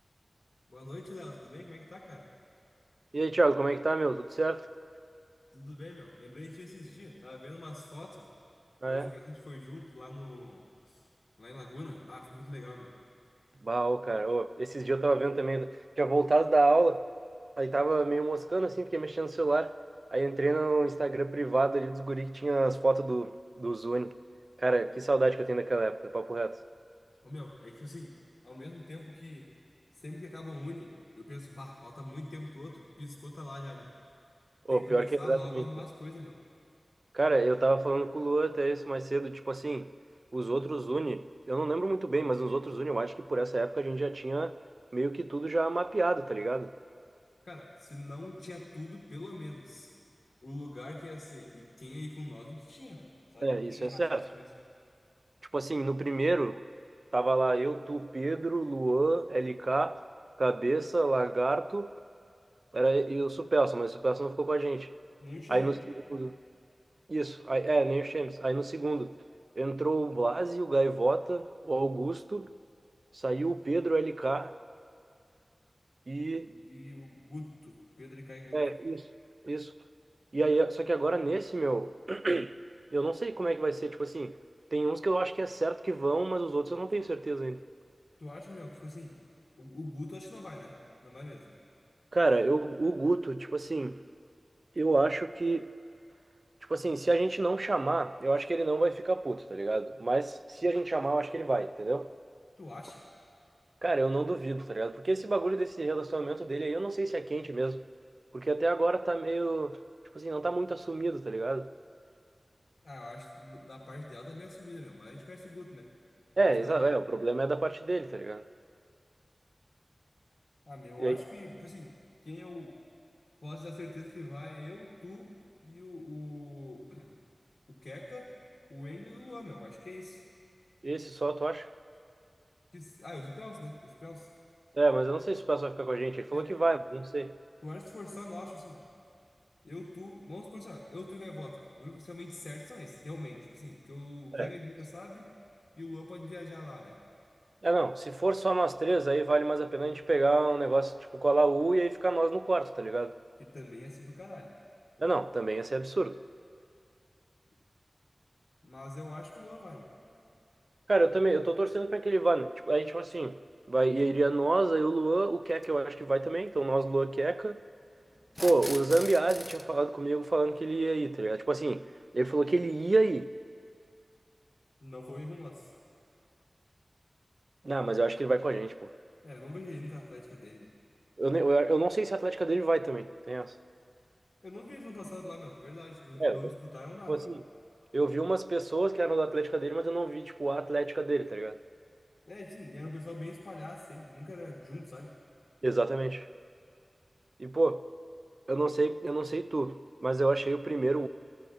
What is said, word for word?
Boa noite, Léo. Tudo bem? Como é que tá, cara? E aí, Thiago, como é que tá, meu? Tudo certo? Tudo bem, meu? Lembrei de ti esses dias. Tava vendo umas fotos Ah, da última vez é? que a gente foi junto lá no. Lá em Laguna. Ah, foi muito legal, meu. Bah, ô, cara, ô, esses dias eu tava vendo também, tinha voltado da aula, aí tava meio moscando assim, fiquei mexendo no celular, aí entrei no Instagram privado ali dos guri que tinha as fotos do, do Zuni. Cara, que saudade que eu tenho daquela época, papo reto. Ô, meu, é que assim, ao mesmo tempo que sempre que acaba um, eu penso, pá, falta muito tempo pro outro, piscou, tá lá já. Né? Ô, Tem que pior que é começar logo exatamente. algumas coisas, meu. Cara, eu tava falando com o Luan até isso mais cedo, tipo assim, os outros Uni, eu não lembro muito bem, mas os outros Uni eu acho que por essa época a gente já tinha meio que tudo já mapeado, tá ligado? Cara, se não tinha tudo, pelo menos o lugar que ia ser e quem ia ir com nós, a gente tinha, sabe? É, isso Bem é mais certo. fácil mesmo. Tipo assim, no primeiro, tava lá eu, tu, Pedro, Luan, L K, Cabeça, Lagarto, era, e o Supelsa, mas o Supelsa não ficou com a gente. Muito Aí no diferente. segundo, isso, aí, é, nem o Chems. Aí no segundo, entrou o Blasi, o Gaivota, o Augusto, saiu o Pedro, o L K e. E o Guto, Pedro e Caio Guto. É, isso, isso. E aí, só que agora nesse, meu, eu não sei como é que vai ser, tipo assim, tem uns que eu acho que é certo que vão, mas os outros eu não tenho certeza ainda. Tu acha, meu, tipo assim, o, o Guto acho que não vai, né? Não vai mesmo. Cara, eu, o Guto, tipo assim, eu acho que, tipo assim, se a gente não chamar, eu acho que ele não vai ficar puto, tá ligado? Mas se a gente chamar, eu acho que ele vai, entendeu? Tu acha? Cara, eu não duvido, tá ligado? Porque esse bagulho desse relacionamento dele aí, eu não sei se é quente mesmo. Porque até agora tá meio, tipo assim, não tá muito assumido, tá ligado? Ah, eu acho que da parte dela também é assumida, meu. Mas a gente conhece o Guto, né? É, exato, é, o problema é da parte dele, tá ligado? Ah, meu, E eu acho que, aí, tipo assim, quem eu posso dar certeza que vai é eu, tu e o, o, o Keka, o Wendel e o Luan, meu. Acho que é isso. esse só, tu acha? Que ah, os Pels, né? Os Pels. É, mas eu não sei se o pessoal vai ficar com a gente. Ele falou que vai, mas não sei. Tu acha esforçando, eu acho assim. Eu, tu, vamos esforçar. Eu, tu e Gaivota. O único realmente certo são esses, realmente. Assim, porque o Keka a É. gente já sabe e o Luan pode viajar lá, né? É, não, se for só nós três, aí vale mais a pena a gente pegar um negócio tipo com a Laú e aí ficar nós no quarto, tá ligado? Que também é assim do caralho. É, não, também ia ser absurdo. Mas eu acho que o Luan vai. Cara, eu também, eu tô torcendo pra que ele vá, né? Tipo, aí, tipo assim, vai, iria nós, aí o Luan, o Keka eu acho que vai também, então nós, Luan, Keka. Pô, o Zambiase tinha falado comigo falando que ele ia ir, tá ligado? Tipo assim, ele falou que ele ia ir. Não vou ir com nós. Não, mas eu acho que ele vai com a gente, pô. É, vamos ver ele na Atlética dele. Eu, nem- eu, eu não sei se a Atlética dele vai também, tem essa. Eu não vi ele no passado lá, meu. Verdade. É, Não disputaram tipo nada. assim, eu vi umas pessoas que eram da Atlética dele, mas eu não vi, tipo, a Atlética dele, tá ligado? É, sim, era um pessoal bem espalhado, sempre. Nunca era junto, sabe? Exatamente. E, pô, eu não sei, eu não sei tu, mas eu achei o primeiro.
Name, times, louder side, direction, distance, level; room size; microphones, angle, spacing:
voice 1, 0.7-2.2 5.5-8.2 8.9-11.1 11.4-12.9 27.2-28.2 28.4-29.5 29.9-33.9 34.7-36.4 47.4-49.9 50.4-54.5 65.2-65.9 76.4-78.6 88.2-89.2 89.6-90.7 91.0-91.5 102.6-103.0 112.8-115.9 116.4-116.8 120.7-121.9 122.2-122.7 123.4-125.3 125.6-127.2 127.7-128.3 128.7-130.2 132.7-134.3 136.3-136.6 137.6-138.8 139.6-145.3 145.8-147.0 153.4-154.5 158.6-159.9 174.8-175.7 179.2-180.7 184.4-187.2 192.3-195.1, left 1 dB, 80° left, 1.2 m, -44 dB
voice 2, 3.1-4.7 8.8-9.1 13.6-17.0 17.6-19.8 20.1-24.1 24.6-26.6 34.7-35.7 37.1-39.9 40.3-44.6 44.9-46.7 53.4-54.2 55.5-56.6 57.1-60.0 60.4-61.9 62.7-64.9 65.5-65.8 66.1-66.4 67.1-69.1 69.6-72.5 73.1-74.5 76.1-76.5 78.5-79.1 79.4-79.7 80.3-82.5 82.9-84.3 84.7-87.6 92.1-94.0 94.8-95.7 96.7-102.1 103.8-107.8 108.3-109.8 110.2-111.7 116.4-118.4 121.0-121.2 130.8-131.7 134.8-137.3 144.3-144.5 147.6-153.2 155.0-156.2 160.9-163.4 163.7-167.6 168.4-171.9 172.1-173.3 177.6-178.9 181.2-183.5 186.2-186.5 187.1-187.4 187.9-191.6 195.6-196.2 197.4-197.9 198.5-201.1, right 2 dB, 60° right, 0.3 m, -28 dB
sound 1, 164.0-164.1 165.5-165.7 168.3-169.7, left 1 dB, 25° left, 0.4 m, -41 dB
22.0 x 13.5 x 2.5 m
wide cardioid pair, 50°, 0 cm